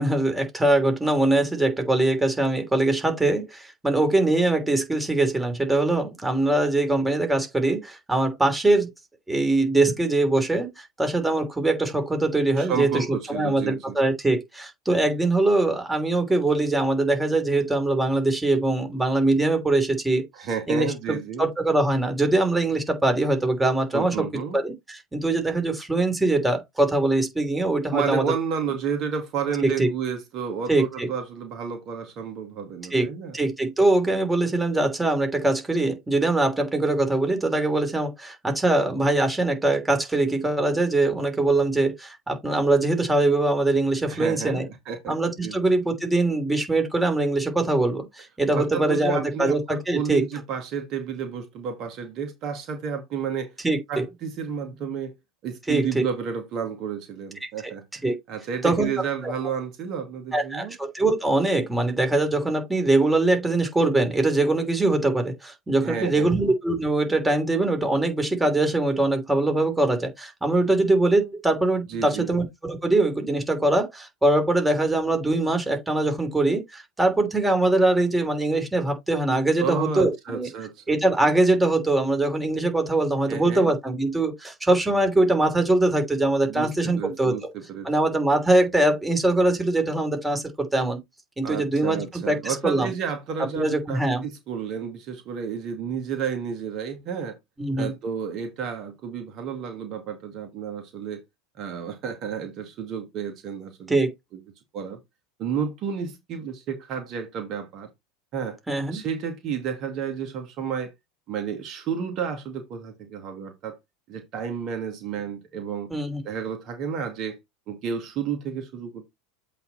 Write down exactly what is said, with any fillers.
আর একটা ঘটনা মনে আছে যে একটা কলিগের কাছে আমি কলিগের সাথে মানে ওকে নিয়ে আমি একটা স্কিল শিখেছিলাম। সেটা হলো আমরা যেই কোম্পানিতে কাজ করি, আমার পাশের এই ডেস্কে যেয়ে বসে তার সাথে আমার খুবই একটা সখ্যতা তৈরি হয়। যেহেতু সম্পর্ক ছিল। সবসময় জি, আমাদের জি। কথায় ঠিক। তো একদিন হলো আমি ওকে বলি যে আমাদের দেখা যায় যেহেতু আমরা বাংলাদেশী এবং বাংলা মিডিয়ামে পড়ে এসেছি, হ্যাঁ, হ্যাঁ। ইংলিশ জি, তো জি। চর্চা করা হয় না। যদিও আমরা ইংলিশটা পারি হয়তোবা হুম, গ্রামার-ট্রামার হুম, সবকিছু হুম। পারি। কিন্তু ওই যে দেখা যায় ফ্লুয়েন্সি যেটা কথা বলে স্পিকিং এ ওইটা হয়তো মানে আমাদের অন্যান্য যেহেতু এটা ফরেন ঠিক, ঠিক, ল্যাঙ্গুয়েজ তো ঠিক, অতটা ঠিক। তো আসলে ভালো করা সম্ভব হবে না, ঠিক, তাই না? ঠিক, ঠিক। তো ওকে আমি বলেছিলাম যে, "আচ্ছা আমরা একটা কাজ করি।" যদি আমরা আপনি, আপনি করে কথা বলি, তো তাকে বলেছিলাম, "আচ্ছা ভাই আসেন একটা কাজ করি। কি করা যায়?" যে উনাকে বললাম যে, "আপনার আমরা যেহেতু স্বাভাবিকভাবে আমাদের ইংলিশে হ্যাঁ, ফ্লুয়েন্সি হ্যাঁ। নাই। আমরা জি, চেষ্টা জি। করি প্রতিদিন বিশ মিনিট করে আমরা ইংলিশে কথা বলব। এটা হতে অর্থাৎ পারে ওই যে যে আমাদের আপনি কাজের আপনার ফাঁকে" ঠিক, কলিগ যে পাশের টেবিলে বসতো বা পাশের ডেস্ক তার সাথে আপনি মানে ঠিক, ঠিক, প্র্যাকটিসের মাধ্যমে স্কিল ঠিক, ঠিক, ডেভেলপের একটা প্ল্যান করেছিলেন। ঠিক, ঠিক, ঠিক। আচ্ছা এটা কি তখন তো রেজাল্ট আসলে ভালো আনছিল আপনাদের হ্যাঁ, জন্য? হ্যাঁ, সত্যি বলতে অনেক। মানে দেখা যায় যখন আপনি রেগুলারলি একটা জিনিস করবেন, এটা যেকোনো কিছুই হতে পারে। যখন আপনি হ্যাঁ, হ্যাঁ। রেগুলারলি করবেন ওইটা টাইম দিবেন, ওইটা অনেক বেশি কাজে আসে এবং ওইটা অনেক ভালোভাবে করা যায়। আমরা ওইটা যদি বলি তারপরে ওই জি, তার জি, সাথে জি। আমি শুরু করি ওই জিনিসটা করা। করার পরে দেখা যায় আমরা দুই মাস একটানা যখন করি, তারপর থেকে আমাদের আর এই যে মানে ইংলিশ নিয়ে ভাবতে হয় না। আগে ও যেটা হতো আচ্ছা, মানে আচ্ছা, আচ্ছা। এটার আগে যেটা হতো আমরা যখন ইংলিশে কথা বলতাম হয়তো হ্যাঁ, বলতে হ্যাঁ। পারতাম। কিন্তু সবসময় আরকি ওইটা মাথায় চলতে থাকতো যে আমাদের বুঝতে ট্রান্সলেশন করতে পেরেছি, হতো। বুঝতে মানে পেরেছি। আমাদের মাথায় একটা অ্যাপ ইনস্টল করা ছিল যেটা হলো আমাদের ট্রান্সলেট করতে এমন। কিন্তু ওই যে দুই আচ্ছা, মাস যখন আচ্ছা। প্র্যাকটিস অর্থাৎ করলাম, এই যে আপনারা যে তারপরে আসলে যখন হ্যাঁ, প্র্যাকটিস করলেন, বিশেষ করে এই যে নিজেরাই, নিজেরাই, হ্যাঁ? হুম, আ হুম। তো এটা খুবই ভালো লাগলো ব্যাপারটা যে আপনারা আসলে আ এটার সুযোগ পেয়েছেন আসলে ঠিক। কিছু করার। নতুন স্কিল শেখার যে একটা ব্যাপার, হ্যাঁ? হ্যাঁ, হ্যাঁ। সেইটা কি দেখা যায় যে সবসময় মানে শুরুটা আসলে কোথা থেকে হবে? অর্থাৎ যে টাইম ম্যানেজমেন্ট এবং হুম, হুম। দেখা গেল থাকে না যে কেউ শুরু থেকে শুরু করতে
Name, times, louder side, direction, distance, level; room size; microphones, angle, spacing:
voice 1, 0.0-8.9 9.3-20.2 20.7-20.9 21.4-24.2 24.5-28.2 29.6-29.9 30.7-31.1 32.9-33.1 33.3-44.7 45.1-50.2 53.6-54.0 55.7-56.0 57.6-57.7 58.0-58.2 58.6-58.9 59.2-59.3 60.3-80.5 80.9-87.3 87.8-91.0 91.4-92.9 93.4-94.2 97.6-97.9 103.9-104.1 108.7-109.0 115.9-116.2, right 2 dB, 10° right, 3.0 m, -22 dB
voice 2, 12.6-14.0 20.3-21.5 23.9-24.6 27.9-33.4 44.1-45.2 45.4-45.5 48.5-53.5 53.9-55.1 55.4-60.8 65.8-66.4 71.9-72.3 79.6-80.8 83.3-83.7 86.5-87.9 91.4-97.4 97.8-101.2 101.6-104.0 104.3-104.4 104.7-105.0 105.4-107.9 108.3-108.6 108.9-110.9 111.3-113.8 114.1-115.9 116.2-117.4 117.7-119.2, right 7 dB, 45° right, 2.1 m, -31 dB
8.0 x 4.2 x 4.1 m
hypercardioid pair, 95°, 0 cm